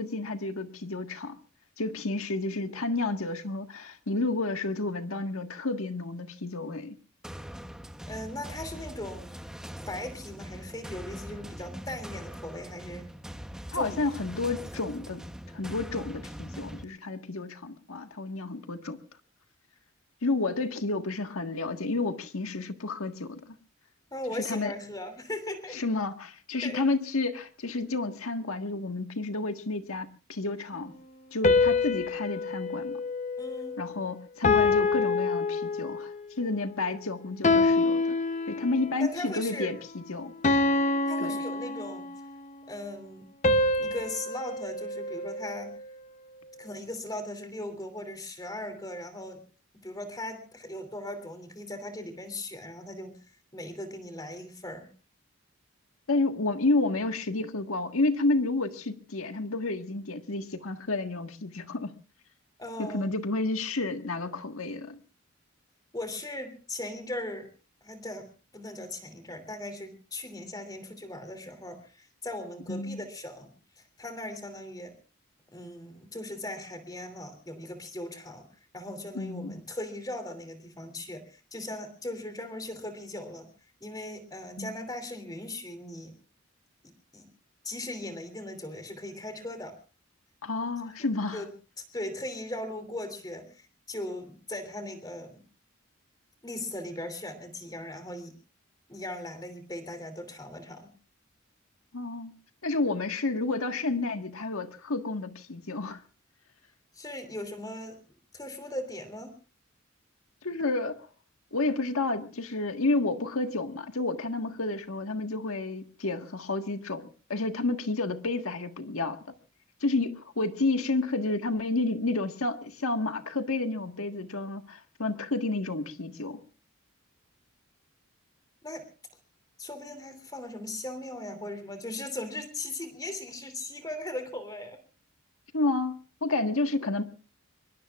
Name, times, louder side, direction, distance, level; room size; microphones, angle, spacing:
voice 1, 0.0-1.4 1.8-7.0 13.7-15.2 15.5-19.0 20.2-23.6 24.4-24.7 25.7-30.9 31.3-33.0 33.8-38.1 38.5-40.3 41.2-41.4 56.1-61.9 62.8-65.0 72.7-73.0 79.1-79.6 84.6-84.8 90.4-91.4 101.9-102.3 102.6-106.0 110.4-111.0 111.5-119.2 119.8-126.4 135.5-137.0, left 2 dB, 85° left, 1.6 m, -30 dB
sound 1, 7.2-16.8, equal, 5° right, 0.9 m, -42 dB
voice 2, 8.1-9.4 9.9-13.1 13.7-14.0 24.1-25.8 26.6-26.9 33.4-33.8 39.0-39.7 41.1-42.1 42.7-43.2 43.8-45.7 46.6-49.4 49.8-53.2 53.5-54.9 62.6-63.1 65.9-67.5 67.8-68.3 68.5-74.9 75.5-78.4 78.7-83.5 83.8-86.1 87.1-87.3 87.6-89.7 91.3-91.5 91.8-95.4 96.4-98.4 98.9-100.9 106.9-108.0 108.3-109.4 128.6-128.8 129.6-134.8, left 1 dB, 20° left, 2.9 m, -38 dB
sound 2, 31.4-33.9 34.4-36.2 37.4-39.0 40.4-42.3 43.4-45.8, left 3 dB, 35° left, 0.8 m, -26 dB
25.0 x 22.5 x 2.4 m
head